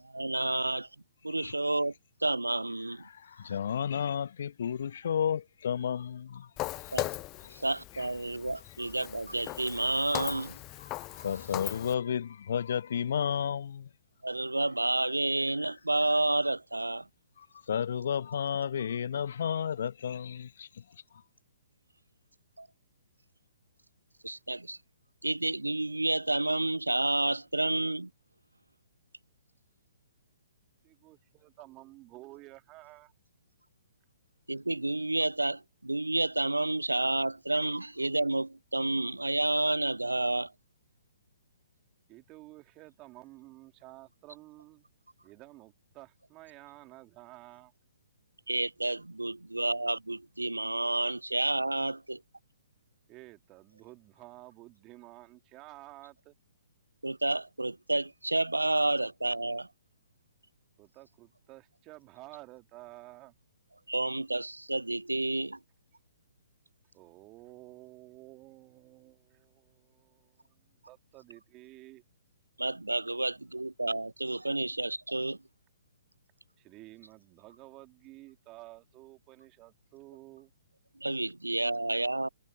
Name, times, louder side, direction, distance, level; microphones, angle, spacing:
voice 1, 0.0-0.9 1.2-1.9 2.2-3.0 6.9-7.1 7.5-10.6 11.2-11.3 14.2-17.0 22.6-22.7 24.2-24.8 25.2-28.1 34.5-40.5 48.5-52.2 57.0-59.7 63.9-65.6 72.6-75.4 81.0-82.3, right 2 dB, 85° right, 0.3 m, -30 dB
voice 2, 3.1-6.5 9.8-9.9 10.8-13.9 17.7-20.7, left 8 dB, 55° left, 1.3 m, -32 dB
Walk footsteps, 6.6-11.9, left 19 dB, 25° left, 0.4 m, -39 dB
voice 3, 30.8-33.1 42.1-44.9 45.2-47.7 53.1-56.3 60.8-63.3 66.9-70.5 70.9-72.0 76.6-80.5, right 19 dB, 25° right, 2.4 m, -52 dB
figure-of-eight pair, 125°, 0 cm